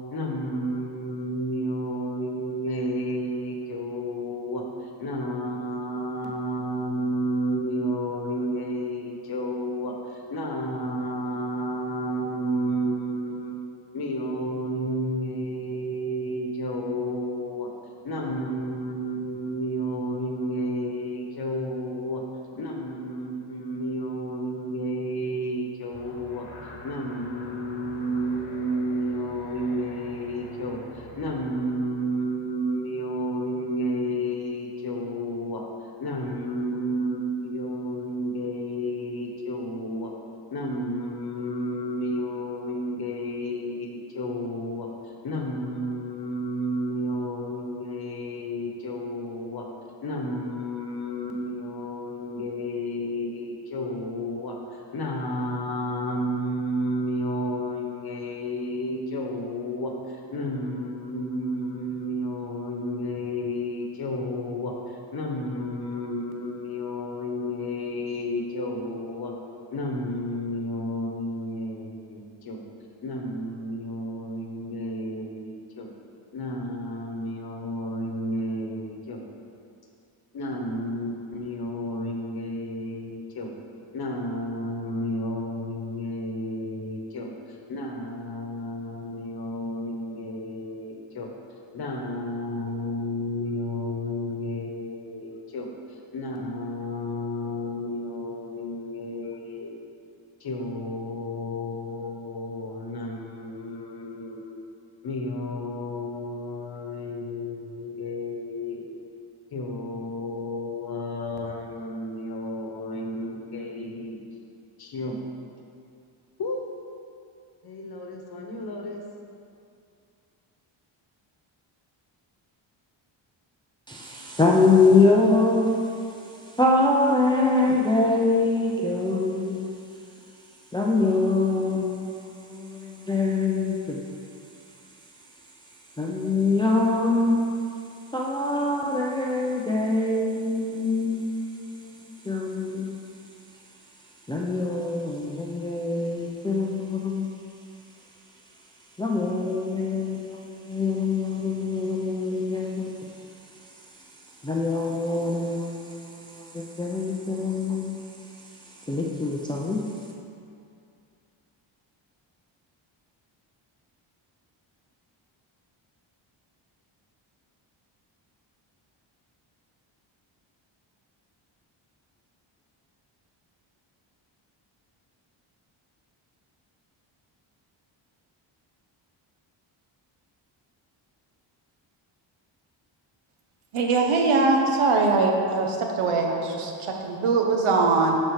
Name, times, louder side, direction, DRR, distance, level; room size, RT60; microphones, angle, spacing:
voice 1, 0.1-13.6 13.9-17.7 18.0-22.2 22.5-26.5 26.8-35.6 36.0-40.1 40.5-49.7 50.0-69.3 69.7-72.6 73.0-75.9 76.3-79.2 80.3-83.5 83.9-91.3 91.7-99.9 100.4-104.6 105.0-109.0 109.5-114.2 114.8-115.2 116.4-116.6 117.6-119.0, equal, 50° left, 1 dB, 1.1 m, -31 dB
sound 1, 25.9-31.2, left 1 dB, 80° left, 1.3 m, -44 dB
voice 2, 123.9-125.9 126.5-129.7 130.7-134.0 136.0-137.4 138.1-143.0 144.3-147.3 149.0-152.9 154.4-157.9 158.4-158.5 158.8-159.9, left 3 dB, 10° left, -2 dB, 0.5 m, -24 dB
voice 3, 183.7-188.2, right 3 dB, 75° right, 1 dB, 1.2 m, -22 dB
12.5 x 4.3 x 4.8 m, 2.5 s
wide cardioid pair, 170°, 50 cm